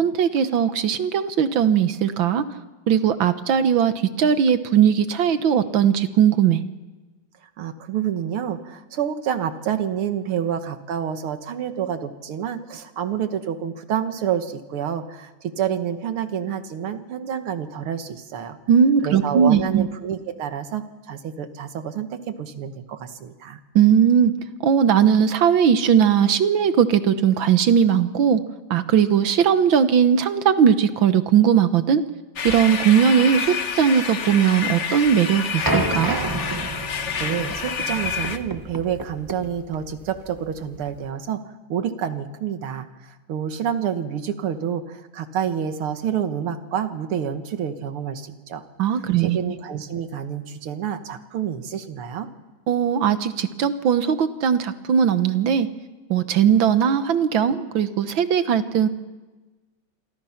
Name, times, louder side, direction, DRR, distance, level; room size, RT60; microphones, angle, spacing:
voice 1, 0.0-2.4 2.9-3.9 4.2-6.6 18.7-19.9 23.8-24.3 24.6-28.4 28.7-32.0 32.4-36.2 48.8-49.4 52.7-55.7 56.1-58.9, right 8 dB, 70° right, 11 dB, 1.8 m, -19 dB
voice 2, 7.6-18.6 19.0-23.6 36.9-48.6 49.2-52.3, right 9 dB, 90° right, 9 dB, 2.2 m, -28 dB
sound 1, 32.4-38.4, left 6 dB, 45° left, 1.1 m, -28 dB
sound 2, 35.6-41.1, right 2 dB, 30° right, 0.4 m, -30 dB
27.0 x 24.0 x 5.8 m, 1.2 s
omnidirectional pair, 2.3 m